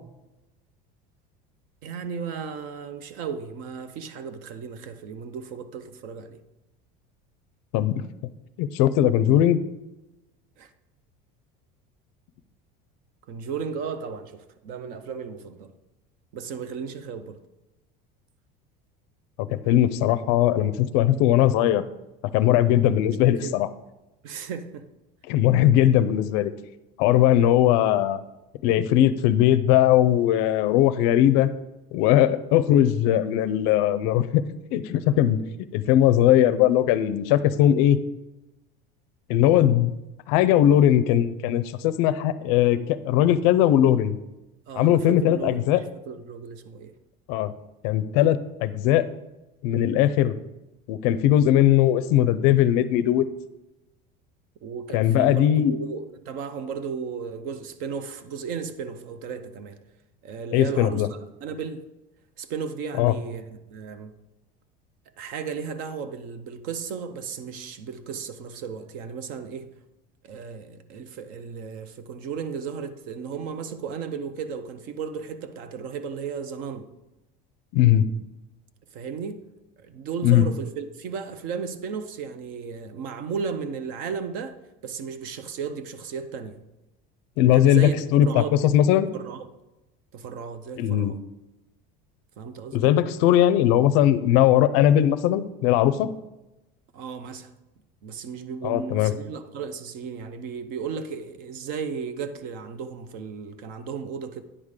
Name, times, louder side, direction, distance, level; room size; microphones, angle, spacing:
voice 1, 1.8-6.4 10.6-10.7 13.3-15.7 16.3-17.4 23.2-23.6 24.2-24.8 35.1-35.2 44.7-46.9 54.6-59.8 60.2-61.9 62.4-64.1 65.2-69.7 70.2-76.9 78.9-79.4 79.8-84.6 84.8-86.6 87.5-87.9 88.2-88.8 89.1-89.5 90.1-91.2 92.4-92.9 96.9-97.5 98.0-104.4, right 6 dB, 45° right, 0.6 m, -35 dB
voice 2, 8.6-9.6 19.4-21.8 22.3-23.7 25.3-26.5 27.0-28.2 28.6-31.5 31.9-34.4 34.7-35.4 35.7-38.0 39.3-39.9 40.3-44.2 44.8-45.8 47.3-47.5 47.8-49.0 49.6-50.3 50.9-53.3 54.9-55.8 60.5-61.1 63.0-63.1 77.7-78.1 80.2-80.5 87.4-89.1 90.8-91.1 92.7-96.1 98.6-99.1, left 11 dB, 60° left, 0.5 m, -19 dB
9.8 x 3.7 x 6.5 m
cardioid pair, 175°, 19 cm